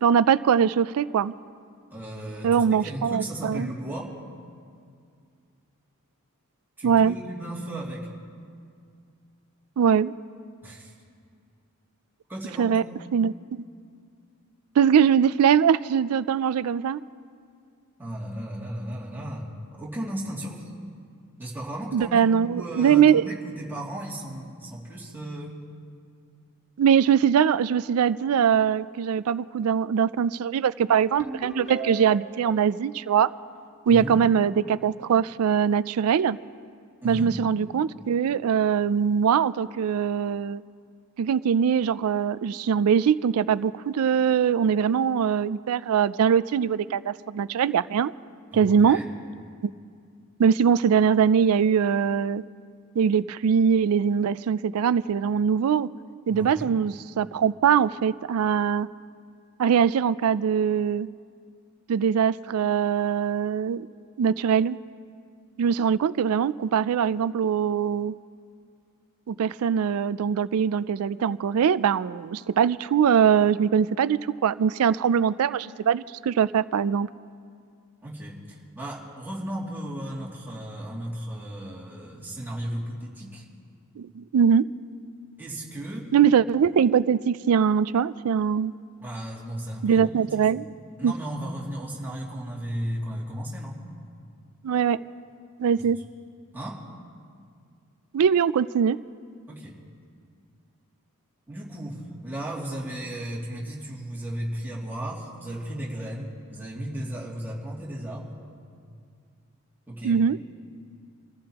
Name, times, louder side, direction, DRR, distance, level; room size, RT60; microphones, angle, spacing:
voice 1, 0.0-1.3 2.4-3.7 6.8-7.2 9.8-10.1 12.6-12.8 13.1-13.3 14.8-17.0 21.9-23.2 26.8-33.3 33.9-36.4 37.0-40.6 41.2-48.1 48.5-49.0 49.6-49.7 50.4-52.4 53.0-55.9 56.3-58.9 59.6-61.1 61.9-63.9 64.2-64.8 65.6-68.2 69.3-77.1 84.0-84.7 86.1-88.7 89.8-90.7 91.0-91.1 94.6-95.0 95.6-96.0 98.1-99.0 110.0-110.4, right 7 dB, 75° right, 17 dB, 0.3 m, -22 dB
voice 2, 1.9-4.1 6.8-8.1 10.6-10.9 12.3-12.9 18.0-20.7 21.4-25.5 33.9-34.3 37.0-37.4 48.5-49.0 56.3-56.7 78.0-83.4 85.4-86.1 89.0-90.3 91.0-93.8 95.8-95.9 96.5-96.8 99.5-99.8 101.5-108.3 109.9-110.2, right 1 dB, 10° right, -6 dB, 2.4 m, -35 dB
Ringtone, 31.2-32.4, right 3 dB, 35° right, 2.5 m, -35 dB
26.5 x 14.5 x 2.9 m, 2.2 s
head